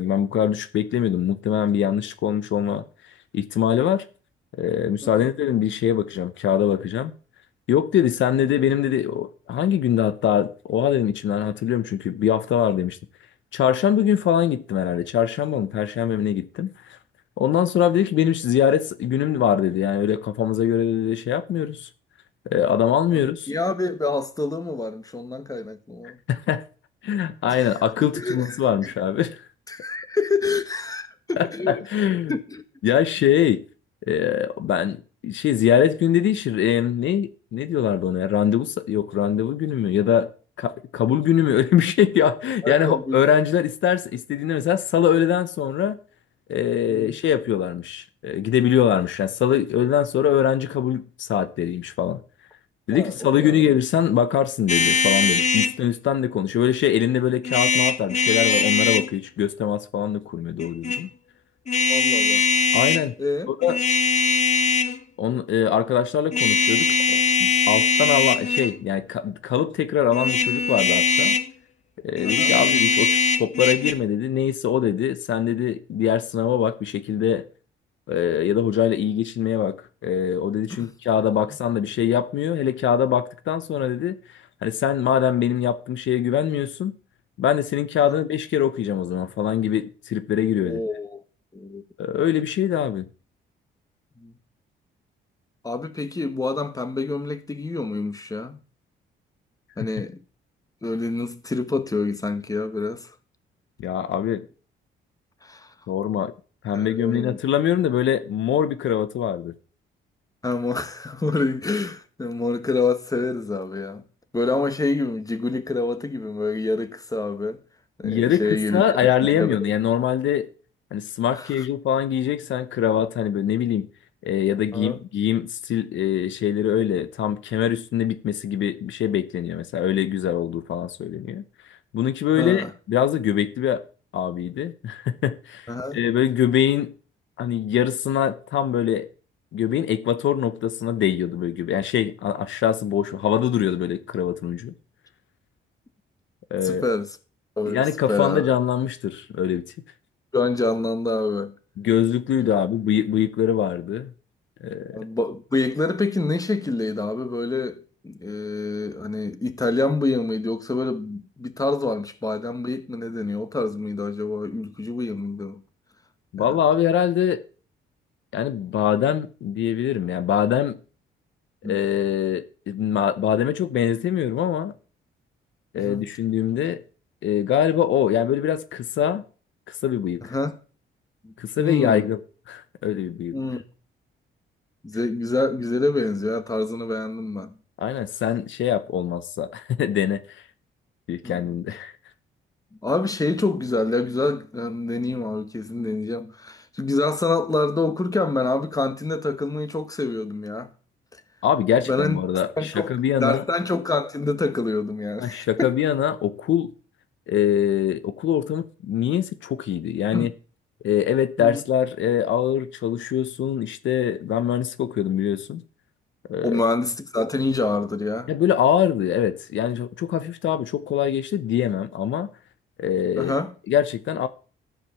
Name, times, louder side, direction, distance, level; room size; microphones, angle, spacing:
voice 1, 0.0-2.8 3.3-4.0 4.6-7.1 7.7-13.0 13.5-17.0 17.4-21.9 22.5-23.5 26.3-26.6 27.0-29.5 31.4-32.3 32.8-33.6 34.1-40.3 40.6-46.0 46.5-52.2 52.9-61.1 62.7-63.1 63.5-63.8 65.2-71.3 72.0-77.4 78.1-79.8 80.0-87.0 87.4-90.8 92.0-93.1 103.8-104.4 105.9-106.3 106.6-109.5 118.0-120.5 120.9-123.9 124.2-131.4 131.9-133.8 134.1-136.9 137.4-139.1 139.5-144.7 146.5-146.8 147.7-149.7 151.8-154.1 154.6-155.0 166.3-167.4 168.3-170.8 171.6-174.7 175.7-176.8 177.2-179.2 179.7-180.3 181.4-182.2 182.5-183.4 187.8-190.4 191.1-191.9 201.4-203.4 205.2-206.7 207.3-210.3 210.8-215.6 216.3-216.6 218.3-222.3 222.8-223.3 223.7-224.3, left 10 dB, 70° left, 0.9 m, -23 dB
voice 2, 23.5-26.2 27.5-27.7 28.0-28.7 29.7-31.8 32.3-32.6 42.6-43.2 46.9-47.1 52.9-53.6 61.9-62.4 63.2-63.5 72.2-72.5 80.7-80.9 88.1-88.2 90.6-91.2 91.5-91.8 94.2-94.3 95.6-98.6 99.8-100.2 100.8-103.1 105.4-105.7 106.7-107.4 110.4-114.0 114.3-117.6 118.0-119.6 121.3-121.5 124.7-125.0 132.3-132.7 135.7-136.0 146.6-147.1 147.6-148.5 150.3-151.5 152.5-152.7 154.9-165.6 166.4-166.6 171.6-171.8 175.7-176.1 180.2-180.6 181.2-182.1 183.3-183.6 184.8-187.5 191.2-191.5 192.8-200.7 201.9-202.2 202.6-202.9 203.2-205.7 210.1-210.3 211.4-211.6 216.4-218.3 223.2-223.5, left 3 dB, 15° left, 1.4 m, -26 dB
sound 1, 54.7-55.8 57.4-59.1 60.6-61.0 61.7-63.0 63.6-65.0 66.3-68.8 70.1-71.5 72.2-73.9, left 5 dB, 35° left, 1.3 m, -20 dB
13.5 x 5.1 x 7.0 m
cardioid pair, 90°, 20 cm